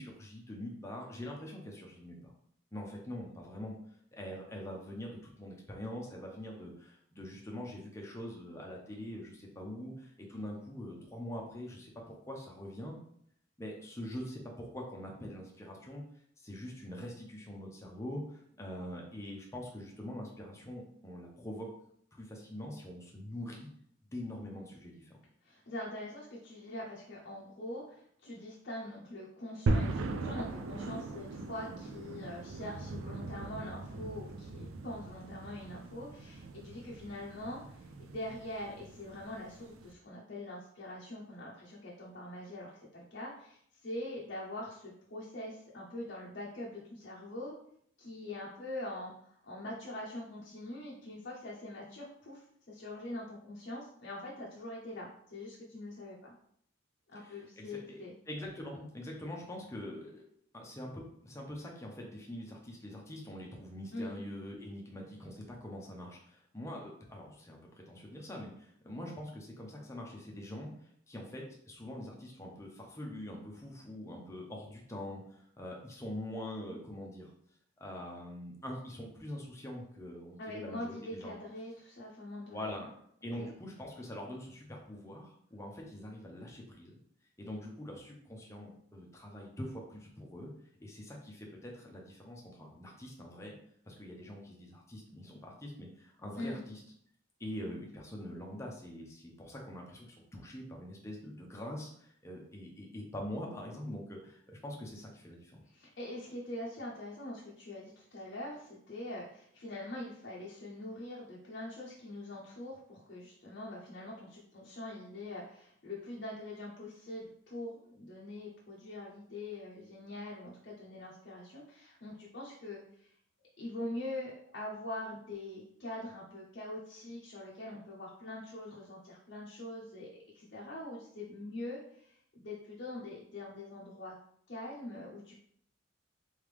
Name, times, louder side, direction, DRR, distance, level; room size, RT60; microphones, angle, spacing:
voice 1, 0.0-2.3 2.7-3.7 4.1-13.0 13.6-16.0 16.4-21.7 22.1-23.7 24.1-25.2 57.2-58.0 58.3-60.2 60.5-70.7 71.1-77.3 77.8-81.3 82.5-82.9 83.2-87.0 87.4-90.5 90.8-93.5 93.9-96.8 97.4-105.6, left 1 dB, 15° left, -1 dB, 0.7 m, -44 dB
voice 2, 25.4-47.6 48.0-56.3 57.1-58.1 63.9-64.2 80.4-82.8 83.4-83.5 96.4-96.6 105.7-123.1 123.6-130.1 130.3-134.1 134.5-135.4, left 1 dB, 50° left, -6 dB, 0.7 m, -43 dB
sound 1, 29.7-39.9, right 2 dB, 80° right, 0.4 m, -39 dB
3.6 x 3.4 x 3.4 m, 0.66 s
head